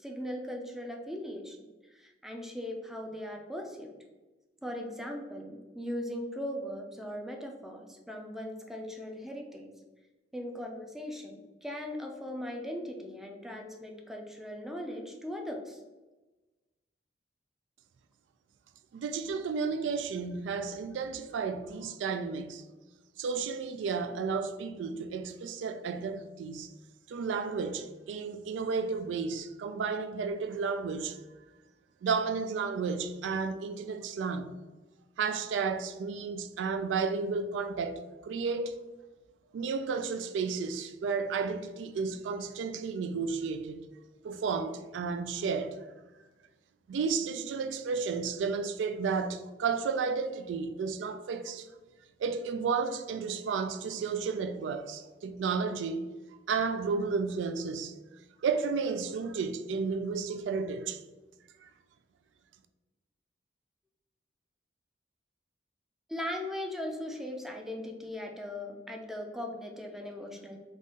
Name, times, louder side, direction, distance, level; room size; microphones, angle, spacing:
voice 1, 0.0-3.9 4.6-9.7 10.3-15.8 66.1-70.6, left 1 dB, ahead, 0.4 m, -39 dB
voice 2, 18.9-22.6 23.2-26.7 27.1-31.2 32.0-34.6 35.2-38.8 39.5-43.8 44.2-45.8 46.9-51.7 52.2-56.0 56.5-57.9 58.4-61.0 61.6-61.7, right 5 dB, 85° right, 0.3 m, -32 dB
3.9 x 2.4 x 3.7 m
head